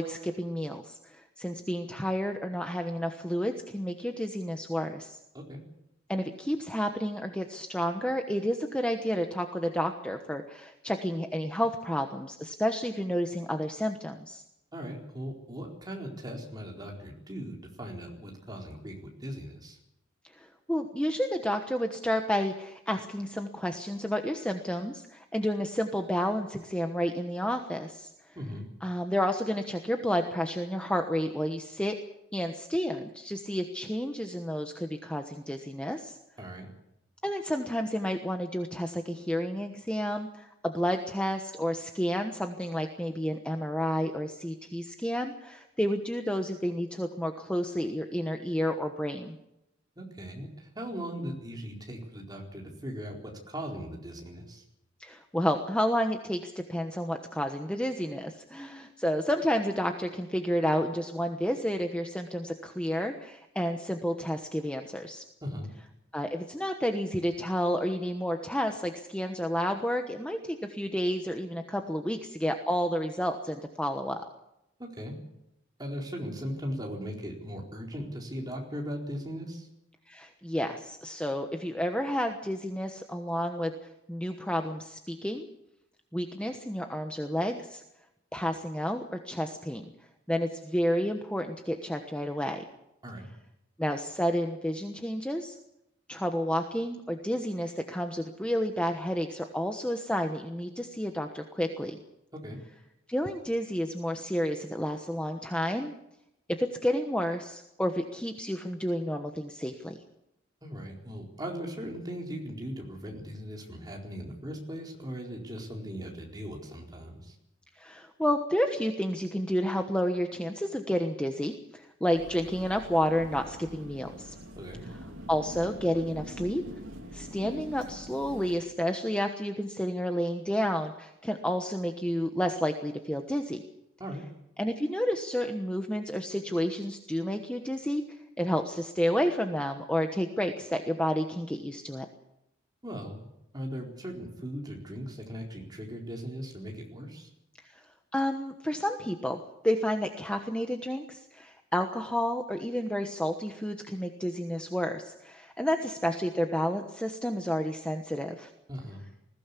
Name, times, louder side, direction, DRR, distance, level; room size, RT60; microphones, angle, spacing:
voice 1, 0.0-5.2 6.1-14.4 20.3-28.1 28.8-31.9 32.3-36.2 37.2-49.4 55.0-65.2 66.1-74.2 80.1-85.5 86.1-87.8 88.3-89.9 90.3-92.6 93.8-95.6 96.1-102.0 103.1-105.9 106.6-110.0 117.8-124.3 125.3-126.6 127.1-133.6 134.6-138.0 138.4-142.1 147.7-147.8 148.1-158.5, equal, 5° left, 5 dB, 1.2 m, -30 dB
voice 2, 14.7-19.8 28.4-28.6 36.4-36.7 50.0-54.6 65.4-65.7 74.8-75.1 75.8-79.7 93.0-93.2 102.3-102.6 110.6-117.4 124.6-124.8 134.0-134.2 142.8-143.2 143.5-147.3 158.7-159.0, equal, 20° right, 0 dB, 4.3 m, -39 dB
sound 1, 122.1-128.5, equal, 80° right, 3.1 m, -44 dB
20.5 x 16.5 x 8.5 m, 0.85 s
head